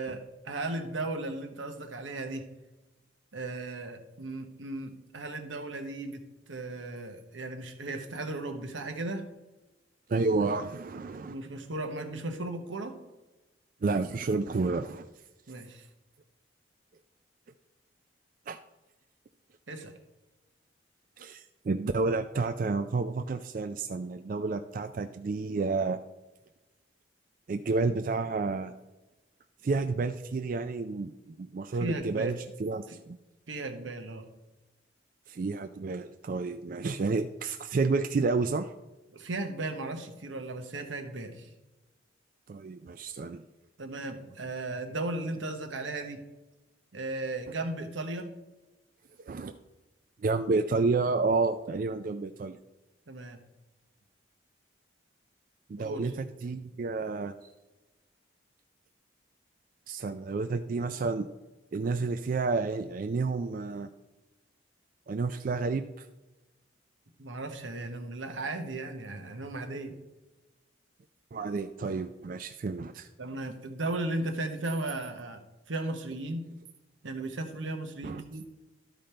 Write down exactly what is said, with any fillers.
هل الدولة اللي انت قصدك عليها دي آه، م- م- هل الدولة دي بت آه، يعني مش هي في الاتحاد الأوروبي صح كده؟ ايوه. مش مشهورة مش مشهورة بالكورة؟ لا مش مشهور كورة. ماشي. اسأل. الدولة بتاعتك أنا بفكر في سؤال السنة. الدولة بتاعتك دي آه، الجبال بتاعها فيها جبال كتير يعني، مشهورة فيها بالجبال عشان جبال. فيها فيها جبال اه. فيها جبال. طيب ماشي، يعني فيها جبال كتير قوي صح؟ فيها جبال معرفش كتير ولا لا، بس هي فيها جبال. طيب ماشي استنى. تمام. آه، الدولة اللي انت قصدك عليها دي آه، جنب إيطاليا؟ جنب إيطاليا، اه تقريبا جنب إيطاليا. تمام. قول. دولتك دي آه، استنى، دولتك دي مثلا الناس اللي فيها عي- عينيهم آه، عينيهم شكلها غريب. معرفش يعني، لا عادي يعني عينهم عادية. عادي. طيب ماشي فهمت. تمام. الدولة اللي انت فيها دي فيها فيها مصريين، يعني بيسافروا ليها مصريين كتير.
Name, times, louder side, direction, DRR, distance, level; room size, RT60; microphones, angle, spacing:
voice 1, 0.0-2.4 3.3-6.2 6.5-9.3 11.3-13.0 15.5-15.9 19.7-20.0 31.7-32.4 32.9-33.0 33.5-34.3 39.1-41.5 43.8-46.2 46.9-48.3 53.1-53.4 55.8-56.1 57.1-57.2 67.2-70.0 73.2-75.4 75.7-76.5 77.0-78.4, right 2 dB, 85° right, 6 dB, 1.1 m, -36 dB
voice 2, 10.1-11.4 13.8-15.0 18.5-18.6 21.2-26.0 27.5-28.7 29.6-32.3 32.6-33.2 35.3-38.7 42.5-43.4 49.3-49.6 50.2-52.6 55.7-57.3 59.9-61.3 61.7-63.9 65.1-66.1 71.3-73.1 78.0-78.2, right 3 dB, 45° right, 9 dB, 0.3 m, -30 dB
12.5 x 5.1 x 4.4 m, 1.1 s
head